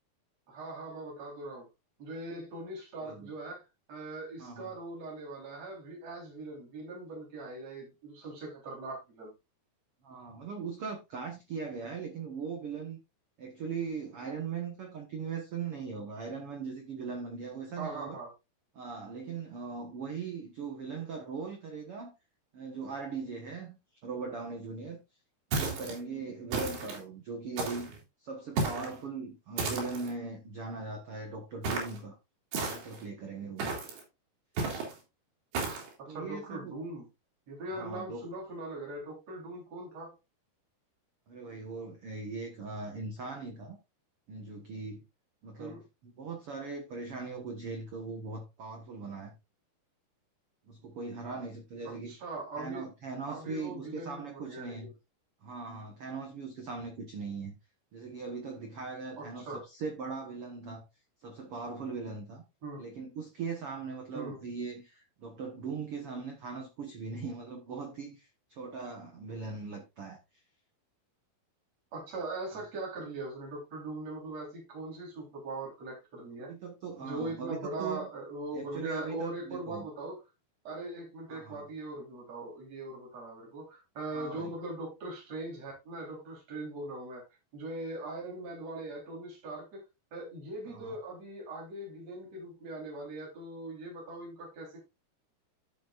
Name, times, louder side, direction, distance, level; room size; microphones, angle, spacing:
voice 1, 0.5-1.7 2.0-9.3 17.8-18.3 36.0-37.1 37.5-40.1 45.6-45.8 52.1-52.8 53.3-54.9 59.2-59.6 62.6-62.8 64.1-64.4 71.9-76.5 77.0-80.2 80.6-87.2 87.5-89.8 90.1-94.8, right 2 dB, 40° right, 4.7 m, -41 dB
voice 2, 4.4-4.7 10.0-13.0 13.4-18.2 18.7-22.1 22.5-25.0 25.5-27.9 28.2-32.2 32.5-33.7 36.1-36.7 37.7-38.2 41.3-43.8 44.3-45.0 45.4-49.3 50.7-52.1 52.6-54.9 55.4-57.5 57.9-60.8 61.2-62.4 62.8-70.2 76.5-78.1 78.5-79.9 81.3-81.6 84.1-84.5 90.7-91.0, right 4 dB, 70° right, 1.3 m, -40 dB
sound 1, 25.5-26.0 26.5-27.0 27.6-28.0 28.6-28.9 29.6-30.1 31.6-32.0 32.5-33.0 33.6-34.0 34.6-34.9 35.5-35.9, right 3 dB, 90° right, 5.0 m, -33 dB
12.5 x 7.1 x 2.5 m
omnidirectional pair, 4.5 m